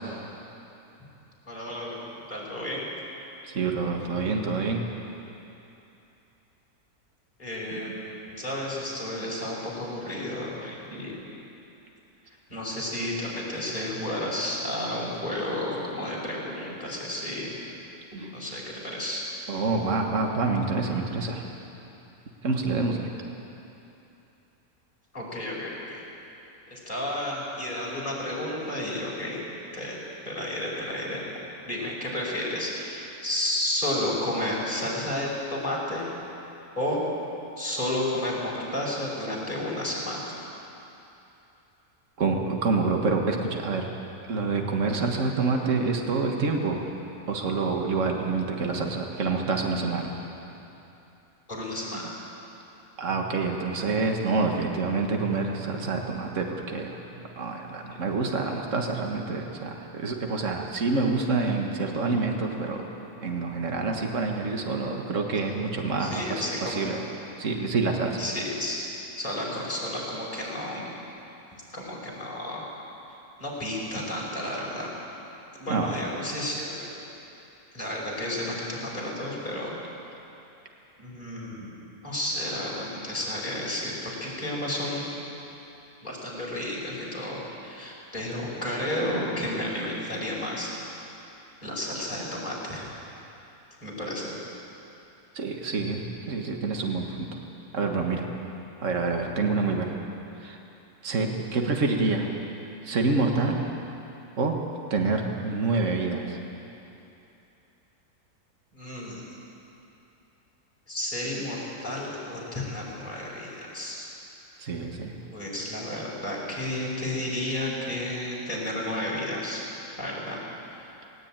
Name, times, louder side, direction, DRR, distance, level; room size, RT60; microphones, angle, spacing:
voice 1, 1.5-2.9 7.4-11.2 12.5-17.6 18.1-19.3 25.1-26.0 26.7-29.4 29.7-30.0 30.2-31.2 31.7-36.1 36.8-37.0 37.6-40.4 48.8-48.9 51.5-52.1 66.0-66.9 68.2-68.8 69.2-70.9 71.7-72.6 73.4-74.9 75.6-76.9 77.7-79.7 81.0-81.8 82.0-83.9 84.2-85.1 86.0-90.7 91.6-92.9 93.8-94.3 108.7-109.2 110.9-114.1 115.3-119.6 120.0-120.4 120.8-120.9, left 1 dB, 30° left, -4 dB, 5.5 m, -32 dB
voice 2, 3.4-4.8 18.2-18.3 19.5-21.4 22.4-23.1 42.2-43.9 44.3-46.9 47.3-50.1 53.0-62.9 63.2-67.0 67.4-68.2 75.7-75.9 95.3-97.3 97.7-98.3 98.8-99.9 100.4-100.6 101.0-102.3 102.8-103.6 104.4-104.6 104.9-106.4 111.3-111.4 114.6-115.2, right 3 dB, 55° right, 2 dB, 2.0 m, -27 dB
18.5 x 18.5 x 9.0 m, 2.9 s
omnidirectional pair, 1.6 m